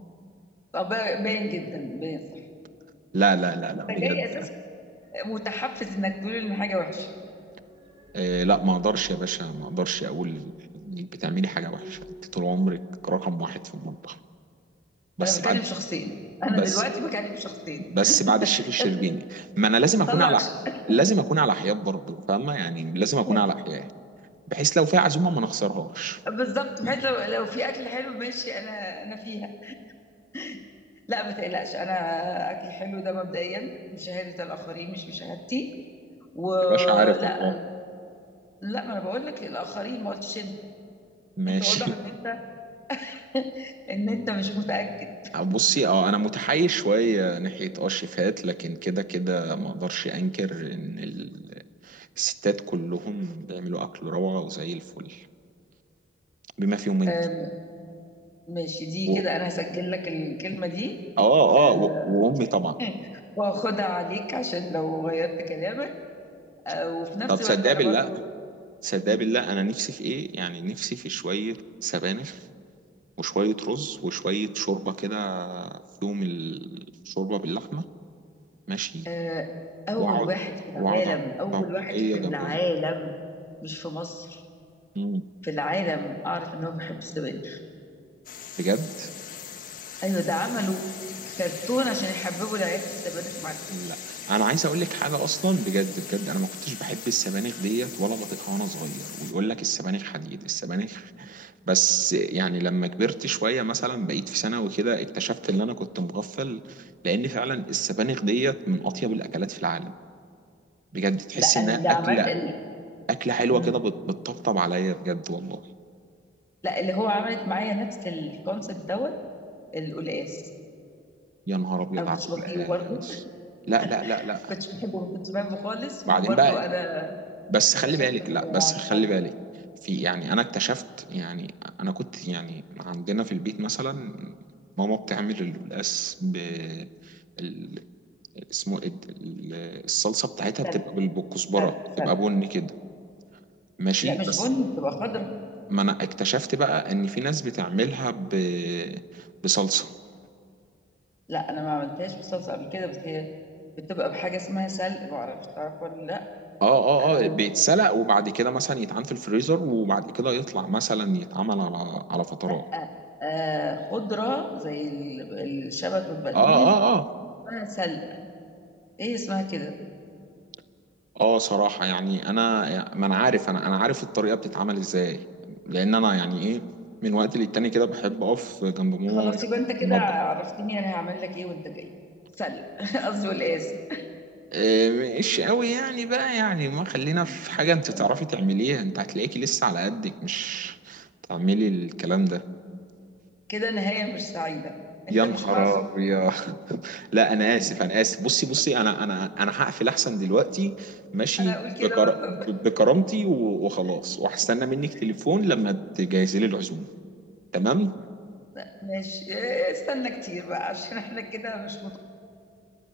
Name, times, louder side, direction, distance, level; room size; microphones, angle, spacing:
voice 1, 0.7-2.4 3.9-4.5 5.1-7.1 15.2-19.0 20.1-21.0 23.3-23.4 26.3-29.8 30.3-30.6 31.1-35.7 36.4-37.6 38.6-40.6 41.5-42.5 42.9-45.1 57.1-57.5 58.5-61.0 61.6-62.2 62.8-63.0 63.4-65.9 66.7-68.3 69.0-69.2 79.1-79.5 79.9-83.1 83.6-84.4 85.4-87.6 90.0-90.8 91.3-94.0 111.4-112.5 113.5-113.8 116.6-119.2 119.7-120.4 122.0-123.2 123.8-127.2 127.9-129.1 140.6-140.8 141.6-142.1 144.0-145.3 151.3-153.3 153.8-156.3 157.0-157.4 162.5-162.9 163.2-166.7 167.5-168.2 169.0-169.8 179.1-181.9 182.4-184.1 187.2-187.4 187.8-188.1 193.5-195.9 197.6-197.7 201.4-202.3 202.8-202.9 208.5-212.0, left 1 dB, 15° left, 1.7 m, -30 dB
voice 2, 3.1-4.2 8.1-10.5 10.8-12.0 12.3-14.2 15.2-15.6 16.5-16.8 17.9-20.4 20.9-23.8 24.5-26.2 36.7-37.6 41.4-41.9 45.3-51.6 51.9-55.2 56.6-57.1 59.1-59.3 61.2-62.8 67.3-68.1 68.8-72.4 73.2-77.9 78.7-79.1 80.0-80.3 80.8-81.2 81.5-82.6 85.0-85.3 88.6-89.1 93.7-106.6 107.0-109.9 110.9-112.3 113.1-115.6 121.5-122.8 123.7-124.4 126.1-126.6 127.5-129.3 129.8-130.8 131.1-131.5 131.8-134.3 134.8-136.9 137.4-137.8 138.4-141.7 142.0-142.7 143.8-144.4 145.7-149.9 156.6-162.6 166.3-167.0 171.2-175.2 175.7-176.7 177.0-179.4 179.8-180.1 184.5-192.4 195.1-201.6 201.8-206.9 207.5-208.0, right 4 dB, 45° right, 0.6 m, -25 dB
sound 1, 5.0-12.9, equal, 30° right, 3.0 m, -49 dB
sound 2, 88.3-99.3, left 8 dB, 45° left, 1.6 m, -40 dB
30.0 x 15.0 x 9.5 m
head